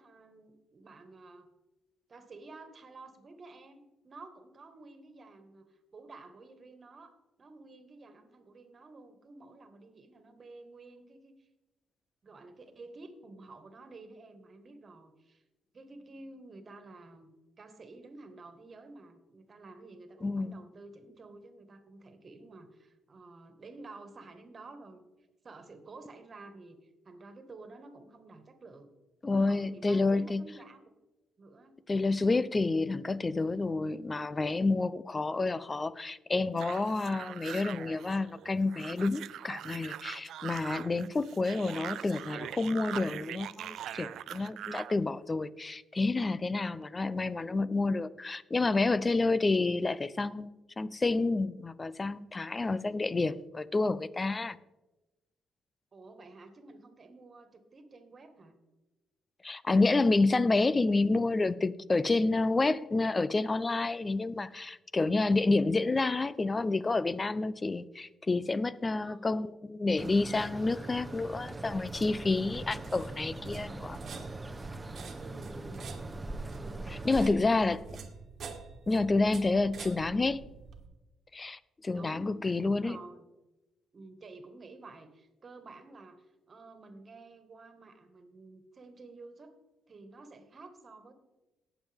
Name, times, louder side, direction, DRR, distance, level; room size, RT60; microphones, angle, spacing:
voice 1, 0.0-1.5 2.1-11.5 12.2-15.4 15.7-25.1 25.4-28.9 29.3-30.9 31.4-31.8 55.9-58.6 69.0-69.4 75.1-75.9 76.5-78.1 79.5-80.1 81.9-83.2 83.9-89.6 89.9-91.1, right 3 dB, 40° right, 7 dB, 1.7 m, -51 dB
voice 2, 20.2-20.6 29.2-30.4 31.9-50.5 50.8-54.6 59.4-74.0 76.9-77.8 78.9-80.4 81.3-83.0, left 3 dB, 25° left, 17 dB, 0.5 m, -29 dB
sound 1, 36.6-45.0, right 11 dB, 75° right, 0.3 m, -42 dB
sound 2, 70.0-77.3, right 2 dB, 20° right, 0.8 m, -41 dB
sound 3, 71.6-80.9, right 5 dB, 60° right, 1.4 m, -47 dB
18.5 x 7.1 x 3.6 m, 1.0 s
cardioid pair, 90°, 0 cm